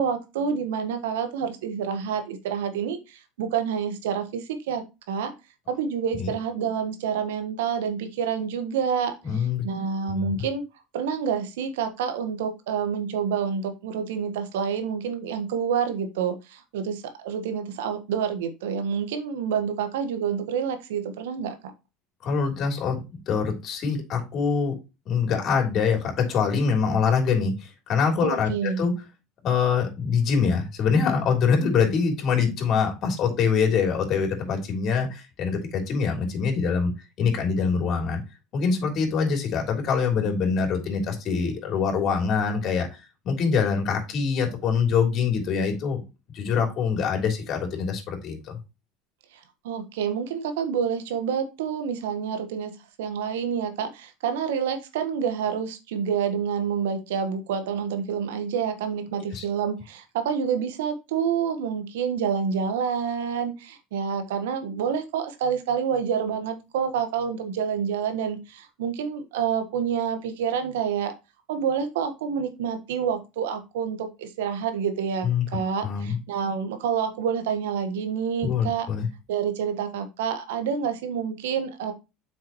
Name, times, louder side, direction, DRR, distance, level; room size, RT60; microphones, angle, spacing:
voice 1, 0.0-5.3 5.7-10.6 10.9-21.5 28.2-28.8 49.6-52.7 53.0-71.1 71.5-78.9 79.3-81.9, right 7 dB, 75° right, 8 dB, 1.4 m, -28 dB
voice 2, 9.2-9.6 10.1-10.3 22.2-24.8 25.0-28.5 28.8-29.0 29.4-38.2 38.5-43.0 43.2-46.0 46.3-48.6 59.3-59.4 75.2-75.4 75.8-76.2 78.4-79.1, left 6 dB, 50° left, 2 dB, 3.4 m, -24 dB
7.9 x 6.2 x 3.0 m, 0.26 s
hypercardioid pair, 75°, 0 cm